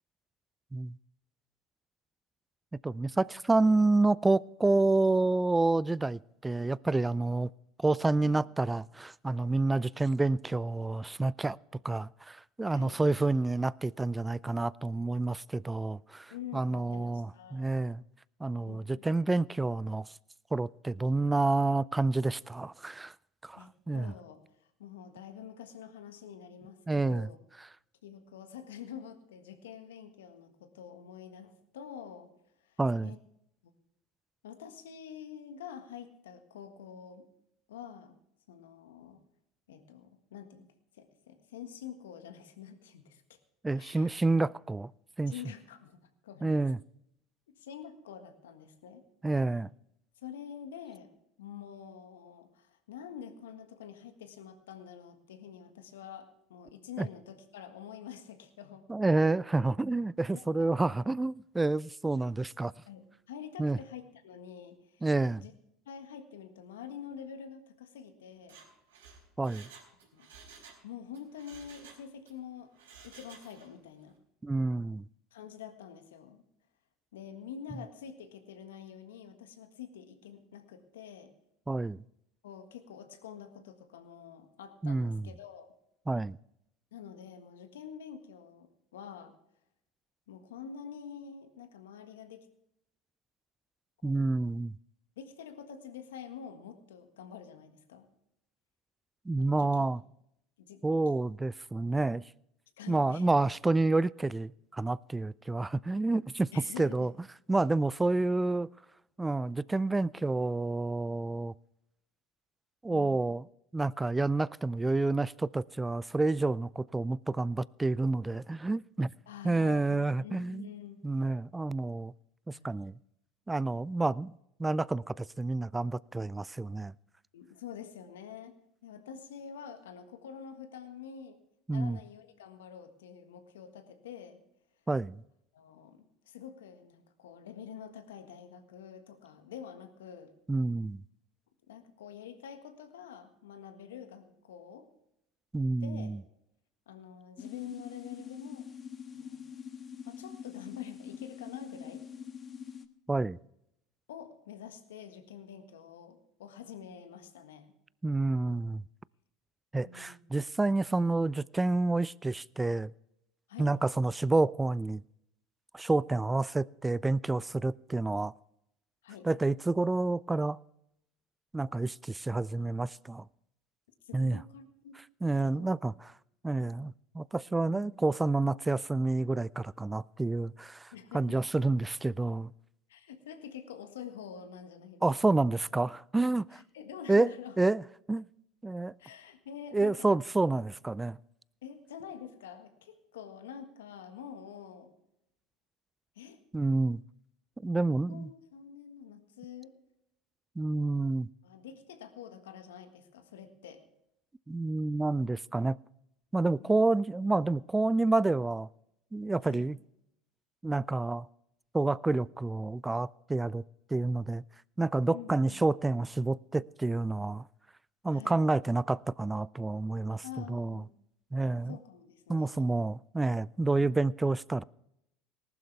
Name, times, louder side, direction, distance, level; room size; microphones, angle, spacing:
voice 1, 2.8-7.5 7.8-11.6 11.8-18.0 18.4-20.1 20.5-23.1 23.4-24.1 26.9-27.3 32.8-33.1 43.6-44.9 45.2-45.3 46.4-46.8 49.2-49.7 57.0-57.1 58.9-62.7 63.6-63.8 65.0-65.4 69.4-69.7 74.4-75.0 81.7-82.0 84.8-85.3 86.1-86.4 94.0-94.8 99.3-100.0 100.8-102.3 102.9-106.5 106.8-107.1 107.5-108.7 109.2-111.5 112.8-113.4 113.7-119.1 119.4-120.7 121.0-122.1 122.5-122.9 123.5-126.9 131.7-132.0 134.9-135.2 140.5-141.0 145.5-146.2 153.1-153.4 158.0-158.8 159.7-162.9 163.6-165.0 165.7-168.3 169.2-170.6 171.5-173.2 174.1-174.4 175.2-176.1 176.4-182.5 185.0-186.6 187.1-187.3 187.6-187.8 188.1-188.3 188.6-188.9 189.7-191.2 196.5-197.0 197.6-198.3 200.6-201.3 204.5-205.8 206.3-208.7 209.1-209.8 210.6-211.3 211.7-213.6 213.9-214.4 214.8-217.4 218.0-220.8 221.3-221.8 222.3-224.6, right 2 dB, 15° right, 0.4 m, -29 dB
voice 2, 16.3-17.8 18.6-19.1 23.6-24.4 24.8-27.4 28.0-32.3 32.6-33.2 34.4-37.2 37.7-38.2 38.5-39.2 39.7-40.7 40.9-43.4 43.8-44.1 45.3-46.6 47.6-49.1 50.2-51.1 51.4-58.8 60.3-60.7 62.1-62.2 62.9-65.0 65.4-65.5 65.8-68.6 70.1-70.3 70.8-72.7 73.0-74.2 75.3-76.4 77.1-81.3 82.4-85.7 86.9-89.3 90.3-92.5 94.0-94.2 95.2-98.1 99.4-99.9 100.6-100.8 102.8-103.3 106.5-107.1 112.9-113.3 119.3-121.0 122.5-122.7 127.3-131.4 131.7-134.4 135.5-140.3 141.7-144.9 145.8-146.2 146.9-148.7 149.1-149.4 150.0-152.1 154.1-157.7 159.8-160.2 163.5-163.7 169.0-169.3 172.5-172.7 174.0-175.0 175.3-175.7 177.7-178.0 180.9-181.4 182.9-185.4 186.5-187.6 189.0-190.1 191.6-194.9 196.1-196.4 197.8-199.7 201.4-203.9 206.6-206.8 209.4-209.7 215.1-215.6 218.1-218.4 220.2-220.9 221.6-222.7, left 8 dB, 80° left, 1.6 m, -47 dB
Mechanisms, 68.3-70.8 71.1-72.3 72.7-73.8 74.1-74.2, right 5 dB, 80° right, 4.4 m, -54 dB
sound 1, 147.4-152.9, left 7 dB, 30° left, 1.5 m, -44 dB
19.0 x 12.0 x 3.4 m
hypercardioid pair, 75°, 0 cm